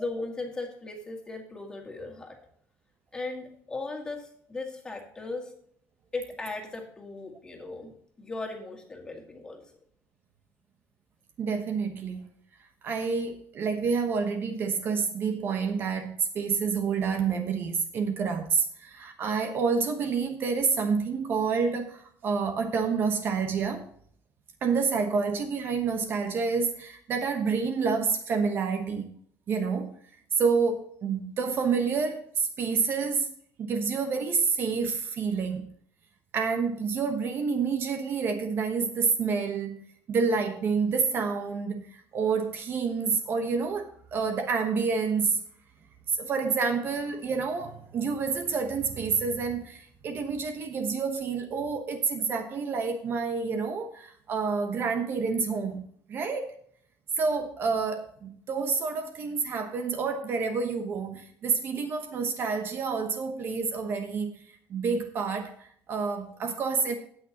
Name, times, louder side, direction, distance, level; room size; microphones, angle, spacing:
voice 1, 0.0-2.4 3.1-5.5 6.1-7.9 8.2-9.6, left 3 dB, 15° left, 2.1 m, -37 dB
voice 2, 11.4-12.3 12.8-23.9 24.6-29.2 29.5-29.9 30.3-33.3 33.6-35.7 36.3-39.8 40.1-45.4 46.1-56.6 57.2-66.9, right 5 dB, 40° right, 1.1 m, -28 dB
18.0 x 6.3 x 2.9 m
cardioid pair, 155°, 6 cm